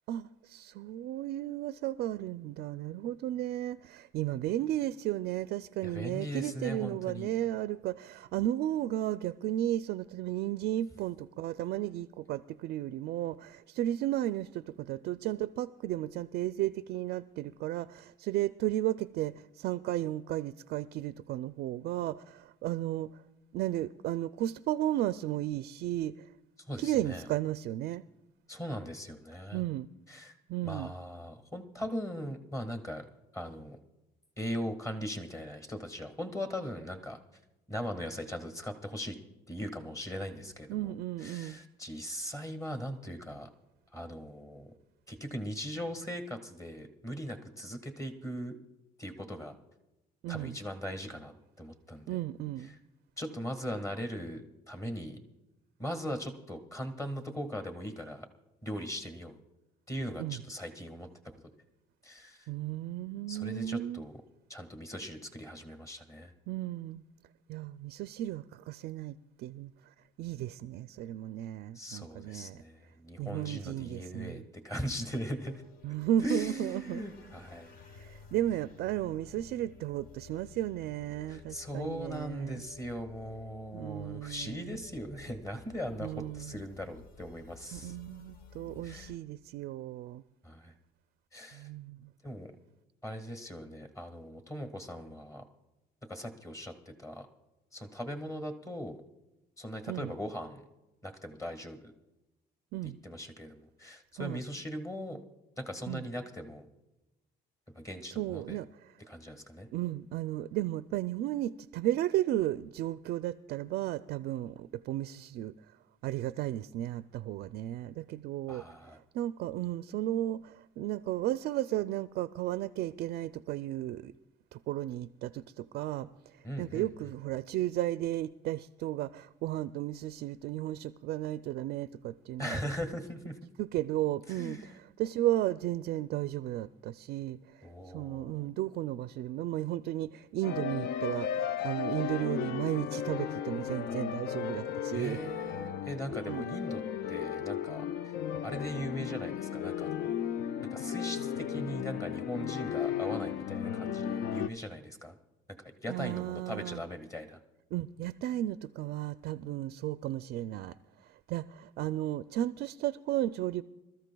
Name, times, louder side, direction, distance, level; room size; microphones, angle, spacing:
voice 1, 0.1-23.2 23.5-26.3 26.8-28.0 29.5-29.9 30.5-30.9 40.7-41.6 50.2-50.6 52.1-52.7 60.2-60.4 62.5-64.0 66.5-67.0 67.5-69.7 70.2-72.6 73.2-74.4 75.8-77.0 77.9-82.6 83.7-84.8 86.0-86.6 87.7-90.2 91.5-92.1 99.9-100.1 102.7-103.0 104.2-104.4 105.9-106.1 108.2-108.7 109.7-115.5 116.0-124.1 124.5-132.6 133.6-137.7 137.9-145.2 146.2-146.6 155.9-156.8 157.7-160.7 161.0-163.6, right 13 dB, 70° right, 0.4 m, -34 dB
voice 2, 5.8-7.3 26.6-27.3 28.5-29.6 30.1-30.3 30.6-33.0 33.3-33.8 34.4-37.2 37.7-39.2 39.5-40.9 41.2-43.5 43.9-44.7 45.1-48.5 49.0-49.5 50.3-52.2 53.2-55.2 55.8-58.3 58.6-59.4 59.9-61.3 62.0-62.5 63.3-64.2 64.5-66.3 71.7-75.6 76.2-77.7 81.3-88.0 88.8-89.1 90.4-90.7 91.3-91.7 92.2-92.5 93.0-95.4 96.1-97.3 97.7-99.0 99.6-100.6 101.0-101.9 102.8-105.2 105.6-106.7 107.7-108.6 109.1-109.7 118.5-119.0 126.4-126.9 132.4-133.5 134.3-134.8 137.6-138.5 144.9-146.8 147.1-148.1 148.4-150.1 150.7-155.1 155.8-157.4, equal, 20° left, 1.6 m, -39 dB
sound 1, 75.4-89.2, left 5 dB, 60° left, 1.1 m, -54 dB
sound 2, 140.4-154.5, left 9 dB, 75° left, 0.5 m, -35 dB
26.0 x 13.5 x 2.3 m
cardioid pair, 110°, 17 cm